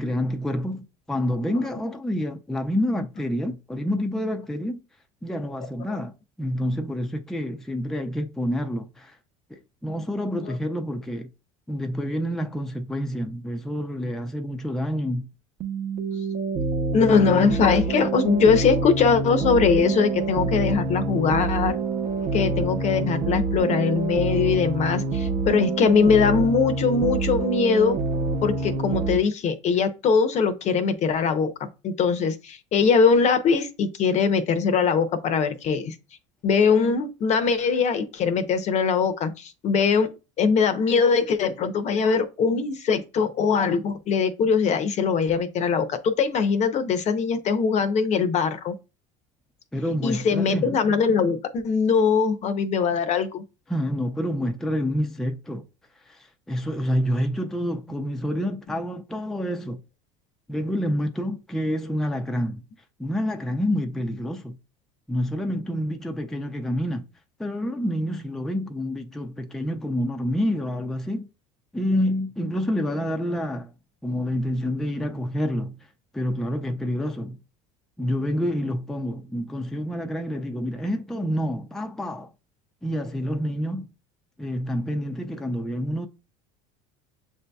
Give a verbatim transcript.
creas anticuerpos. Cuando venga otro día la misma bacteria, o el mismo tipo de bacteria, ya no va a hacer nada. Entonces, por eso es que siempre hay que exponerlo. Eh, No solo protegerlo porque después vienen las consecuencias. Eso le hace mucho daño. No, no, sabes que yo sí he escuchado sobre eso, de que tengo que dejarla jugar, que tengo que dejarla explorar el medio y demás, pero es que a mí me da mucho, mucho miedo porque como te dije, ella todo se lo quiere meter a la boca. Entonces, ella ve un lápiz y quiere metérselo a la boca para ver qué es. Ve un- una media y quiere metérselo en la boca. Ve un- eh, me da miedo de que de pronto vaya a ver un insecto o algo, le dé curiosidad y se lo vaya a meter a la boca. ¿Tú te imaginas donde esa niña esté jugando en el barro Pero y se muéstrale. mete la mano en la boca? No, a mí me va a dar algo. Ah, no, pero muéstrale un insecto. Eso, o sea, yo he hecho todo, con mi sobrino hago todo eso. Vengo y les muestro que es un alacrán. Un alacrán es muy peligroso. No es solamente un bicho pequeño que camina, pero los niños sí lo ven como un bicho pequeño, como una hormiga o algo así. Y incluso le van a dar la, como la intención de ir a cogerlo. Pero claro que es peligroso. Yo vengo y los pongo. Consigo un alacrán y les digo, mira, esto no, pao, pao. Y así los niños eh, están pendientes que cuando vean uno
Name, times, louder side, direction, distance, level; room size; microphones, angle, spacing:
voice 1, 0.0-4.8 5.2-9.2 9.5-11.3 11.7-15.3 49.7-50.7 53.7-55.7 56.0-59.8 60.5-62.6 63.0-64.6 65.1-67.1 67.4-71.3 71.7-73.7 74.0-75.8 76.1-77.4 78.0-82.3 82.8-83.9 84.4-86.1, equal, ahead, 0.4 m, -28 dB
sound 1, 15.6-29.2, right 3 dB, 55° right, 0.8 m, -27 dB
voice 2, 16.9-21.7 22.3-28.0 28.4-31.5 31.8-36.0 36.4-40.1 40.4-48.7 50.0-53.4, left 5 dB, 45° left, 0.7 m, -21 dB
7.1 x 2.7 x 2.2 m
supercardioid pair, 105°, 17 cm